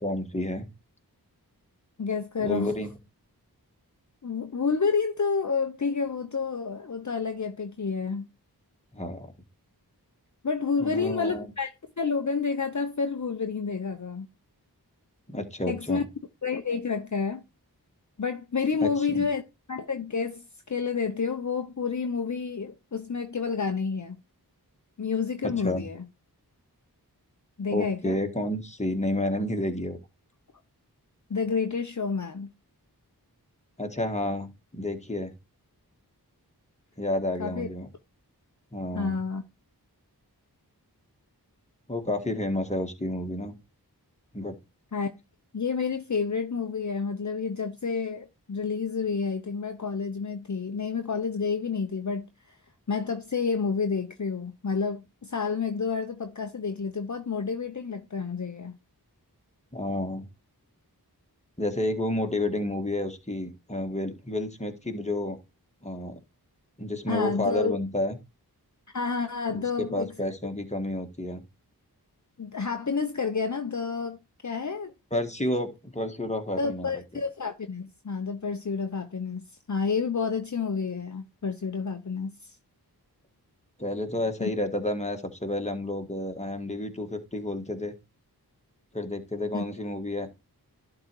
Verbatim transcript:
कौन सी है? गेस करो। वुल्वरीन। वुल्वरीन तो अ, ठीक है, वो तो वो तो अलग एपिक ही है। हाँ। बट वुल्वरीन मतलब हाँ, पहले उसका लोगन देखा था, फिर वुल्वरीन देखा था। अच्छा एक्स अच्छा। में वही देख रखा है। बट मेरी मूवी जो एक्शन। है, मैं ऐसे गेस के लिए देती हूँ, वो पूरी मूवी उसमें केवल गाने ही है। म्यूजिकल अच्छा। मूवी है। देखा है ओके, क्या? कौन सी? नहीं, मैंने नहीं देखी है वो। The greatest showman. अच्छा हाँ, देखिए, याद आ गया काफी। मुझे। हाँ, हाँ। वो काफी फेमस है उसकी मूवी ना, बट। हाँ, ये मेरी फेवरेट मूवी है। मतलब ये जब से रिलीज हुई है, आई थिंक मैं कॉलेज में थी, नहीं मैं कॉलेज गई भी नहीं थी, बट मैं तब से ये मूवी देख रही हूँ। मतलब साल में एक दो बार तो पक्का से देख लेती हूँ। बहुत मोटिवेटिंग लगता है मुझे ये। हाँ, जैसे एक वो मोटिवेटिंग मूवी है उसकी, अ, विल विल स्मिथ की, जो अ, जिसमें वो हाँ फादर जो बनता है, हाँ हाँ हाँ, जिसके तो पास एक पैसों की कमी होती है। हैप्पीनेस कर गया ना, द क्या है? Pursuit pursuit of the happiness होती परस्यूट है। Of happiness. हाँ, द परस्यूट ऑफ हैप्पीनेस। हाँ, ये भी बहुत अच्छी मूवी है, परस्यूट ऑफ हैप्पीनेस। पहले तो ऐसा ही रहता था, मैं सबसे पहले हम लोग I am D B to fifty खोलते थे, फिर देखते थे कौन सी मूवी है,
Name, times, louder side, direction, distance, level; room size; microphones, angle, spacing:
voice 1, 0.0-0.7 2.4-3.0 8.9-9.3 10.8-11.5 15.3-16.0 18.8-19.2 25.4-25.8 27.7-30.0 33.8-35.3 37.0-37.9 38.7-39.2 41.9-43.5 44.3-44.6 59.7-60.3 61.6-65.4 65.8-66.2 66.8-68.2 69.5-71.4 75.1-77.0 83.8-87.9 88.9-90.3, left 1 dB, 15° left, 1.8 m, -30 dB
voice 2, 2.0-2.7 4.2-8.3 10.4-14.3 15.7-16.0 16.4-17.4 18.2-19.4 19.7-24.2 25.0-26.0 27.6-28.2 31.3-32.5 37.4-37.7 38.9-39.4 44.9-45.1 45.5-52.6 52.9-58.7 67.1-67.8 68.9-70.3 72.4-74.2 74.4-74.9 76.6-82.6 84.4-84.5 89.5-89.6, left 5 dB, 50° left, 0.8 m, -29 dB
11.5 x 3.9 x 4.7 m
wide cardioid pair, 45°, 39 cm